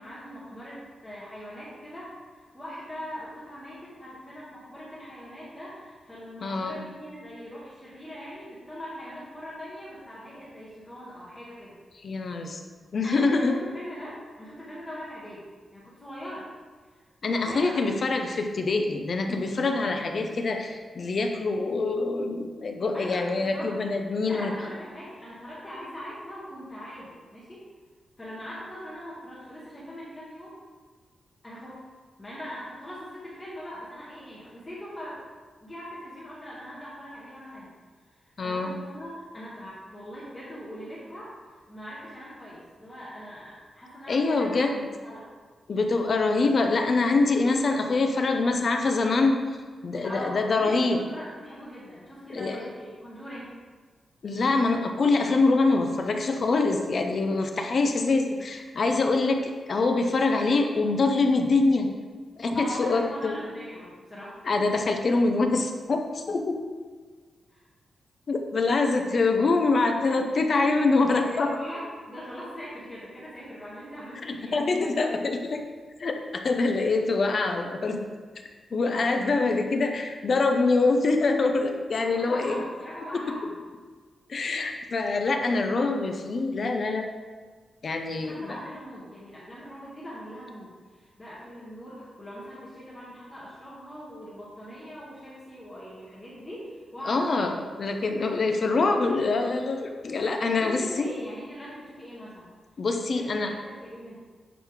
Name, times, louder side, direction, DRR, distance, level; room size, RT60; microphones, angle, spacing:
voice 1, 0.0-11.8 13.0-16.5 16.9-17.9 22.9-23.7 24.2-27.7 28.2-30.6 31.4-31.8 32.2-35.2 35.6-37.7 38.4-44.6 45.0-45.2 50.0-53.5 62.5-64.4 67.5-67.6 71.0-75.0 82.0-83.5 88.1-97.4 100.5-102.5 103.0-104.2, equal, 15° left, -8 dB, 1.6 m, -41 dB
voice 2, 6.4-6.8 12.0-12.6 12.9-13.6 17.2-24.5 38.4-38.7 44.1-44.8 45.7-51.0 52.3-52.7 54.2-61.9 62.4-63.3 64.4-66.6 68.3-71.6 74.2-75.7 76.0-78.0 78.7-82.6 84.3-87.0 87.8-88.6 97.1-97.5 97.8-101.1 102.8-103.5, left 3 dB, 45° left, 4 dB, 0.7 m, -25 dB
10.0 x 4.1 x 4.8 m, 1.5 s
wide cardioid pair, 165°, 0 cm